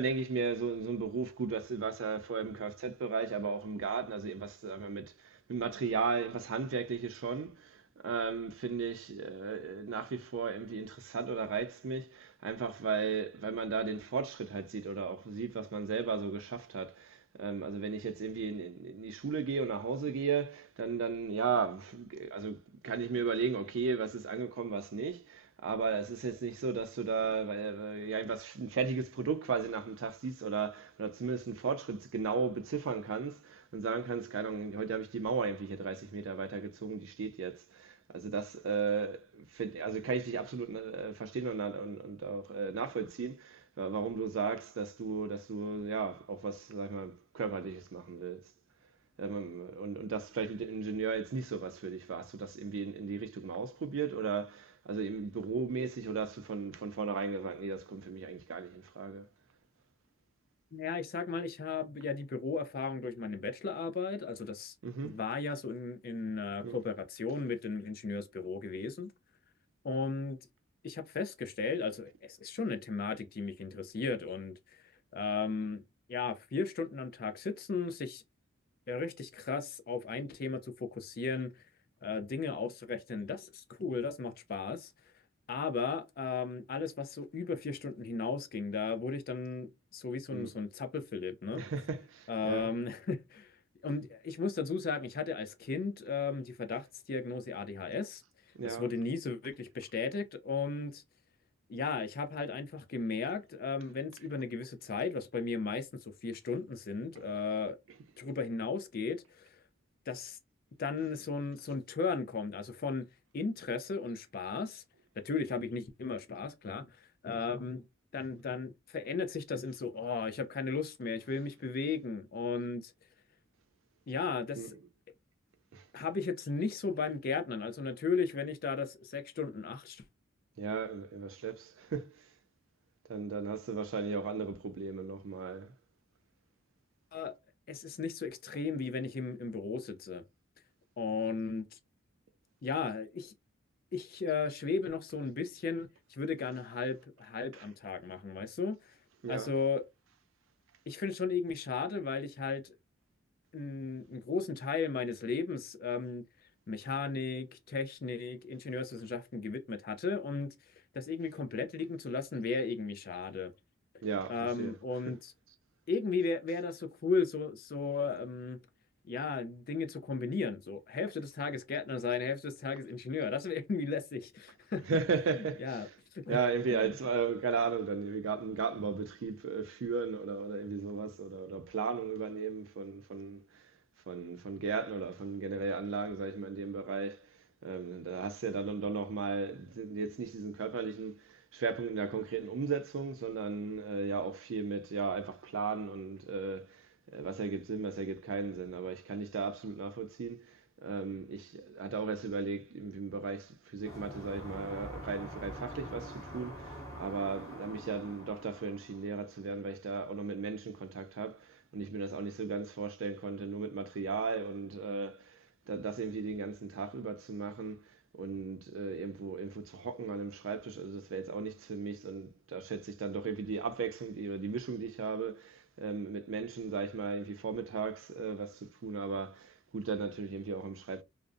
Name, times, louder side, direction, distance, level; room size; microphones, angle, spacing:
voice 1, 0.0-48.4 49.2-59.3 64.8-65.2 66.6-66.9 67.3-67.4 90.3-90.6 91.5-92.7 98.6-99.0 107.9-108.0 124.6-124.9 125.7-125.8 130.6-132.1 133.1-135.7 147.5-147.6 149.2-149.6 164.0-165.1 174.8-175.9 176.3-183.4 184.1-187.3 187.6-196.8 197.1-215.4 215.7-217.8 218.2-231.0, right 5 dB, 80° right, 0.4 m, -35 dB
voice 2, 60.7-64.7 65.0-69.1 69.8-70.4 70.8-74.5 75.1-75.8 76.1-78.2 78.9-81.5 82.0-84.9 85.5-91.6 92.3-93.5 93.8-98.2 98.6-101.0 101.7-105.9 106.2-107.8 108.2-109.5 110.1-110.4 110.8-113.0 113.3-114.8 115.2-116.9 117.2-117.8 118.1-122.9 124.1-124.6 125.9-130.0 137.1-137.3 137.7-140.2 141.0-141.6 142.6-143.3 143.9-148.8 149.3-149.8 150.9-152.7 153.5-156.2 156.7-160.5 160.9-163.5 164.3-165.3 165.9-168.6 169.1-174.9 175.3-175.9 176.3-176.4 176.7-176.9, left 4 dB, 45° left, 0.4 m, -35 dB
sound 1, 203.8-209.4, equal, 15° left, 1.0 m, -46 dB
2.5 x 2.0 x 2.4 m
head